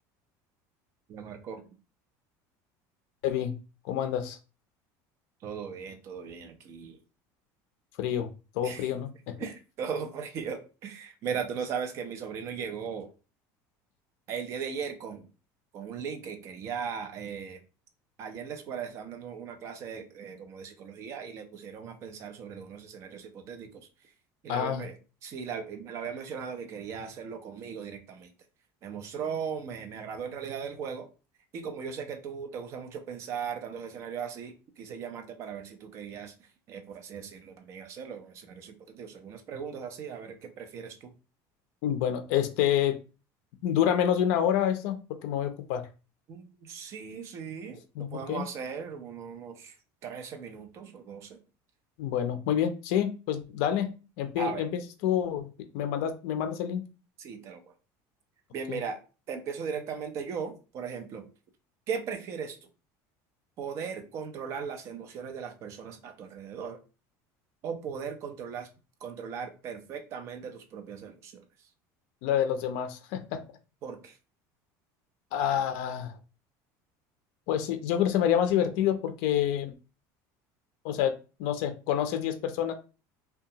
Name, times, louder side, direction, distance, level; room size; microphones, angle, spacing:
voice 1, 1.1-1.6 5.4-7.0 8.6-8.9 9.4-13.1 14.3-15.3 15.7-17.6 18.2-23.9 24.4-25.0 25.2-28.3 28.8-31.1 31.5-36.3 36.7-41.1 46.3-47.8 48.1-49.8 50.0-51.4 54.4-54.7 57.2-57.7 58.5-59.0 59.3-61.3 61.9-62.6 63.6-66.8 67.6-68.7 69.0-71.4 73.8-74.2, right 6 dB, 35° right, 0.4 m, -38 dB
voice 2, 3.2-3.5 3.8-4.4 8.0-8.3 8.6-9.4 24.5-24.8 41.8-43.0 43.6-45.8 48.0-48.5 52.0-56.8 58.7-58.8 72.2-73.4 75.3-76.1 77.5-79.7 80.8-82.7, left 10 dB, 65° left, 0.4 m, -28 dB
2.7 x 2.2 x 2.6 m
cardioid pair, 170°, 8 cm